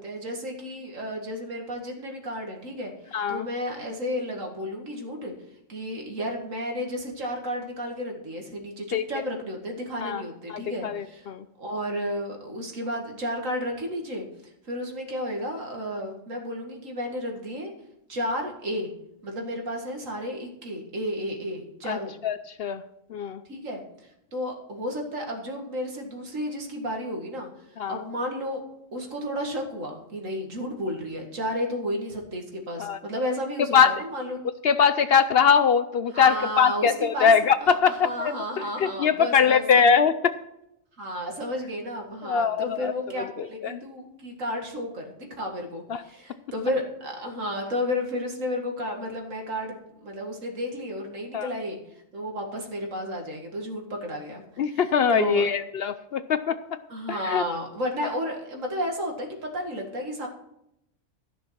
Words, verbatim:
हैं। जैसे कि अ, जैसे मेरे पास जितने भी कार्ड है, ठीक है, तो हाँ। मैं ऐसे लगा बोलूंगी झूठ कि यार मैंने जैसे चार कार्ड निकाल के रख दिए, इसके नीचे ठीक है। चुपचाप रखने होते हैं, दिखाने हाँ नहीं होते, हाँ, ठीक है। दिखा दे। हाँ। और अ, उसके बाद चार कार्ड रखे नीचे, फिर उसमें क्या होएगा, अ, मैं बोलूंगी कि मैंने रख दिए चार ए, मतलब मेरे पास है सारे इक्के, ए ए ए चारों, अच्छा अच्छा। हम्म। ठीक है। तो हो सकता है अब जो मेरे से दूसरी जिसकी बारी होगी ना, अब हाँ मान लो उसको थोड़ा शक हुआ कि नहीं झूठ बोल रही है, चार ए तो हो ही नहीं सकते इसके पास, हाँ। मतलब ऐसा भी उसके हो सकता है पास, ना, मान लो। उसके पास एक आंख रहा हो तो वो चार के पांच हाँ कैसे उसके हो पास, जाएगा? हाँ हाँ हाँ ये हाँ, बस पकड़ बस लेते समझ, हैं। हाँ समझ गई ना आप, हाँ हाँ तो फिर हाँ, वो क्या समझ गए बोलेगी, हैं। तू की कार्ड शो कर, दिखा मेरे को। तो फिर अ, हाँ तो अगर फिर उसने मेरे को का, मतलब मैं कार्ड, मतलब उसने देख लिए और नहीं हाँ। निकला ये, तो वो वापस मेरे पास आ जाएंगे, तो झूठ पकड़ा गया। हाँ, तो ये है ब्लफ। हाँ वरना, और मतलब ऐसा होता है कि पता नहीं लगता कि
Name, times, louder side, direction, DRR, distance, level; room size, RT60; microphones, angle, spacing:
voice 1, 0.0-2.9 3.3-5.3 5.7-11.3 11.6-14.3 14.7-17.7 18.1-18.9 19.2-22.1 23.5-28.6 28.9-34.4 36.1-37.3 37.6-39.8 41.0-51.8 52.1-54.8 55.1-55.4 56.9-60.3, equal, 80° right, 2 dB, 2.4 m, -32 dB
voice 2, 3.1-3.5 8.9-9.0 10.0-10.2 10.5-11.4 21.9-22.8 23.1-23.4 27.8-28.0 32.8-33.0 33.7-33.9 34.6-38.3 38.8-40.3 42.2-43.8 45.9-46.0 51.3-51.5 54.6-56.6 57.1-57.4, left 6 dB, 60° left, 12 dB, 0.7 m, -22 dB
14.0 x 6.3 x 5.9 m, 0.82 s
omnidirectional pair, 1.3 m